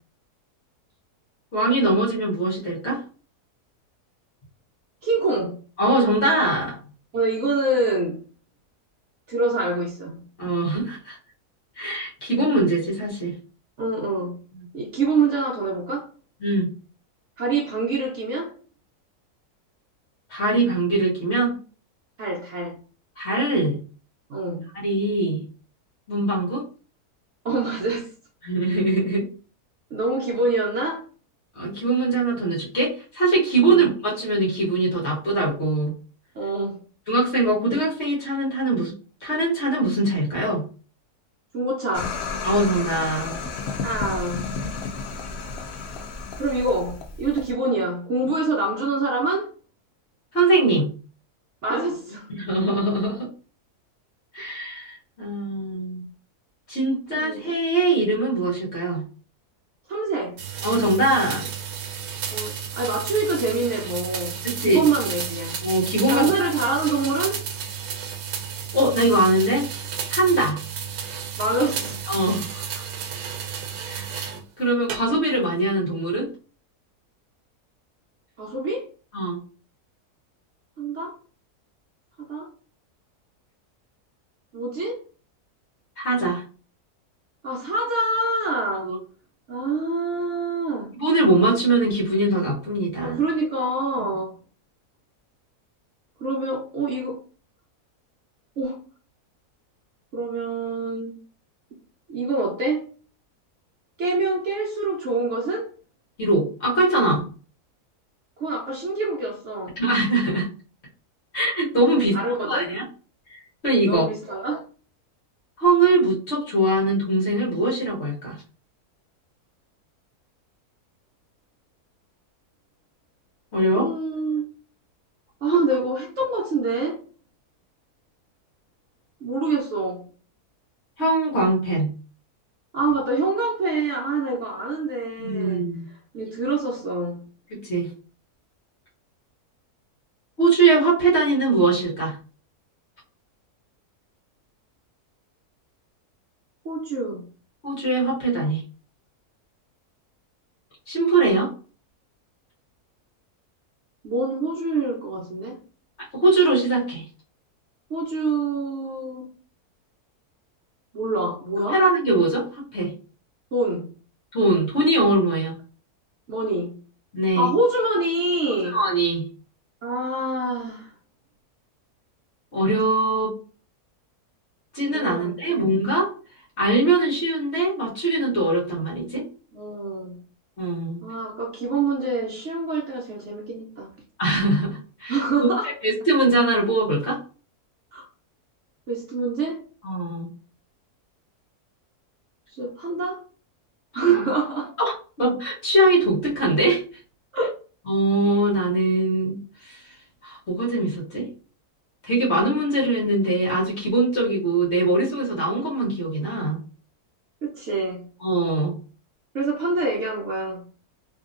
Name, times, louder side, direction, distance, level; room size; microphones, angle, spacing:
voice 1, 1.5-3.0 5.8-6.8 10.4-11.2 11.8-13.3 16.4-16.7 20.3-21.6 23.2-23.8 24.7-25.4 26.1-26.6 28.4-29.3 31.5-35.9 37.1-38.9 39.2-40.6 42.4-43.4 50.3-50.9 52.3-53.3 54.3-56.1 56.7-59.0 60.6-61.5 64.4-64.8 65.6-66.4 68.7-69.7 70.1-70.6 72.1-72.8 73.9-74.3 74.6-76.3 79.1-79.4 86.0-86.4 88.8-89.0 90.9-93.2 106.2-107.3 109.8-110.5 111.3-112.1 112.5-112.8 113.3-114.1 115.6-118.4 123.5-123.9 125.5-125.6 131.0-131.9 135.2-135.8 137.5-137.9 140.4-142.2 147.6-148.6 150.9-151.5 156.1-157.0 161.7-162.9 164.3-165.5 167.1-167.5 168.5-169.2 172.5-173.4 174.7-176.1 176.6-179.2 180.6-181.0 184.2-185.5 185.8-187.2 189.8-190.3 193.9-194.1 194.8-194.9 195.2-196.8 197.9-199.8 200.2-201.3 202.0-206.6 208.2-208.7, right 2 dB, 50° left, 1.2 m, -22 dB
voice 2, 5.0-5.6 7.1-8.2 9.3-10.5 13.8-14.4 14.7-16.1 17.4-18.6 22.2-22.8 24.3-24.7 27.4-28.1 29.9-31.0 33.5-33.8 36.3-36.8 41.5-42.2 43.8-44.5 46.4-49.5 51.6-52.3 57.1-57.5 59.9-60.4 62.3-65.6 66.1-67.5 71.4-72.0 78.4-78.9 80.8-81.2 82.2-82.5 84.5-85.0 87.4-88.9 89.5-90.9 93.0-94.3 96.2-97.2 98.6-98.8 100.1-101.2 102.1-102.9 104.0-105.7 108.4-109.8 111.9-112.7 113.8-114.6 123.7-124.5 125.4-127.0 129.2-130.1 132.7-135.6 136.1-137.2 146.6-147.2 154.0-155.6 157.9-159.3 160.9-161.8 163.5-163.9 166.3-166.8 167.4-168.8 169.8-170.9 174.9-175.3 179.5-180.2 181.0-183.9 185.1-185.7 187.9-188.0 188.9-189.6 192.5-193.2 193.9-194.7 197.3-197.5 207.4-208.1 209.3-210.6, right 2 dB, 60° right, 0.8 m, -26 dB
sound 1, 41.9-47.5, left 4 dB, 80° left, 0.5 m, -32 dB
sound 2, 60.4-74.4 74.9-75.4, right 7 dB, 85° right, 1.1 m, -32 dB
2.7 x 2.7 x 2.5 m
omnidirectional pair, 1.6 m